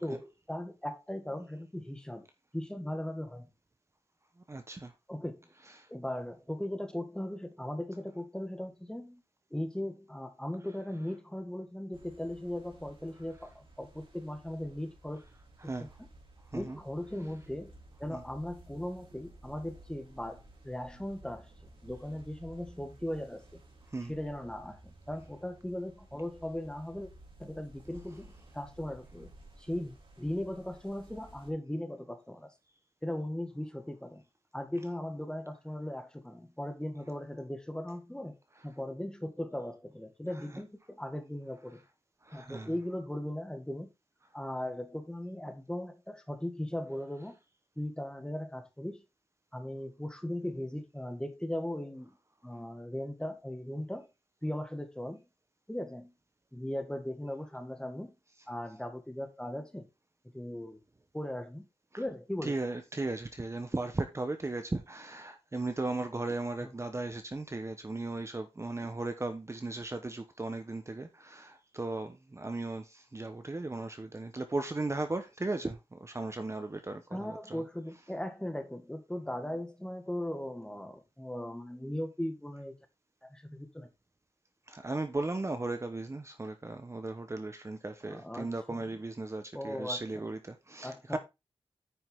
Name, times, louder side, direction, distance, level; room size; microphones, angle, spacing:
voice 1, 0.0-2.2 2.5-3.5 5.1-5.4 5.9-9.2 9.5-15.2 15.6-16.1 16.5-17.7 18.0-21.5 21.8-23.6 24.0-27.1 27.4-29.3 29.6-32.5 33.0-34.2 34.5-38.4 38.6-41.8 42.3-43.9 44.3-47.4 47.8-49.0 49.5-52.1 52.4-54.1 54.4-55.3 55.7-56.2 56.5-58.2 58.5-59.9 60.2-60.8 61.1-61.7 62.0-62.6 66.6-66.7 77.1-82.8 83.2-83.9 88.0-88.9 89.5-90.2 90.8-91.2, left 1 dB, 10° left, 1.7 m, -38 dB
voice 2, 4.5-4.9 5.8-5.9 15.6-15.9 16.5-16.8 18.1-18.2 23.9-24.1 42.2-42.7 62.4-77.6 84.7-91.2, right 2 dB, 30° right, 1.1 m, -36 dB
sound 1, 11.9-31.5, right 1 dB, 60° right, 3.4 m, -55 dB
9.5 x 5.9 x 3.6 m
wide cardioid pair, 80°, 10 cm